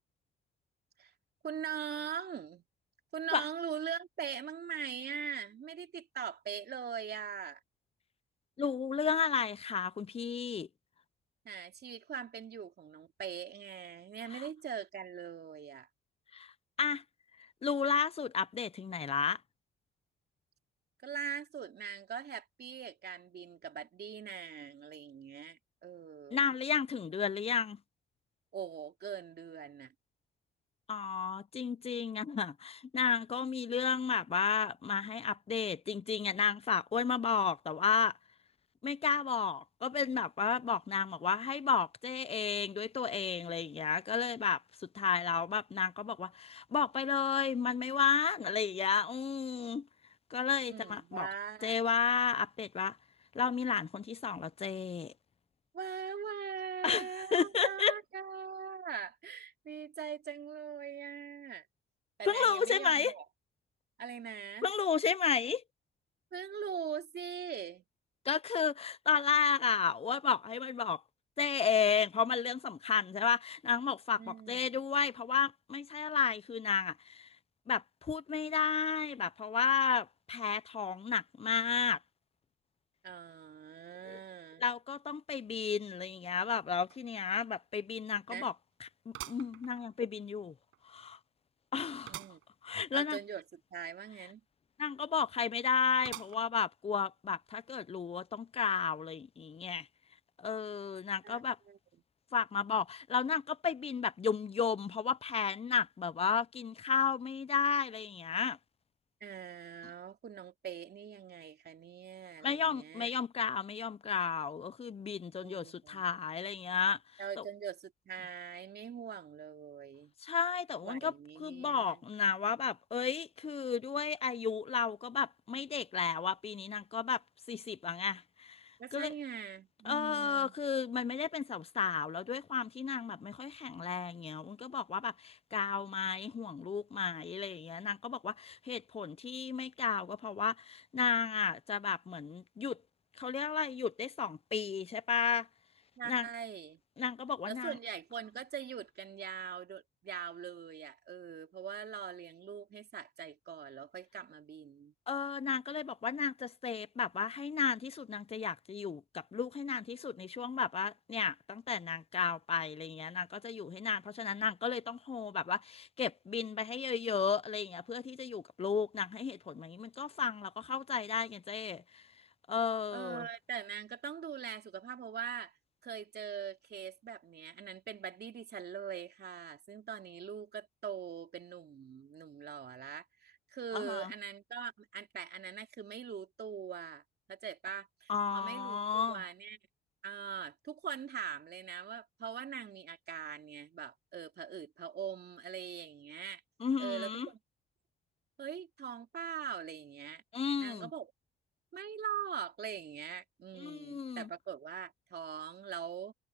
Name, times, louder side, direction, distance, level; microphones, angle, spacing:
voice 1, 1.4-2.6 3.1-7.6 11.4-15.9 21.0-26.5 28.5-29.9 50.7-51.8 55.7-61.7 62.2-63.2 64.0-64.7 66.3-67.8 74.2-74.7 83.0-84.6 88.3-88.5 92.1-92.4 92.9-93.4 93.7-94.4 101.2-101.4 101.7-101.8 109.2-113.1 115.4-116.0 117.2-120.1 120.8-122.0 128.8-130.5 146.0-146.8 147.5-154.9 172.9-175.5 175.8-187.0 187.3-189.6 190.0-196.4 196.8-197.4 198.4-200.2 200.6-201.1 201.7-206.1, right 8 dB, 55° right, 3.0 m, -42 dB
voice 2, 8.6-10.7 14.3-14.5 16.3-16.5 16.8-17.0 17.6-19.4 26.3-27.8 30.9-38.1 38.8-44.6 44.9-49.9 50.3-51.3 51.6-53.0 53.3-55.1 56.8-57.9 62.3-63.1 64.6-65.6 68.2-71.0 71.4-77.3 77.7-82.0 84.1-84.2 84.6-88.5 88.8-90.5 90.8-91.2 91.7-92.2 92.6-93.2 94.8-99.9 100.4-101.6 102.3-108.6 112.4-117.0 117.4-117.5 120.2-121.1 121.4-127.2 127.5-129.1 129.8-142.8 143.2-145.5 146.1-146.3 147.0-147.8 155.1-172.0 172.5-173.3 183.7-184.1 188.1-189.2 196.6-197.3 200.3-200.9 203.6-204.3, left 6 dB, 30° left, 0.7 m, -33 dB
sound 1, 86.9-87.0 87.4-87.5 89.1-90.2 90.7-90.8 92.1-92.5 92.9-93.0 93.2-93.3 96.0-96.7 97.2-97.3 98.3-98.4, right 14 dB, 85° right, 7.0 m, -46 dB
cardioid pair, 90°, 20 cm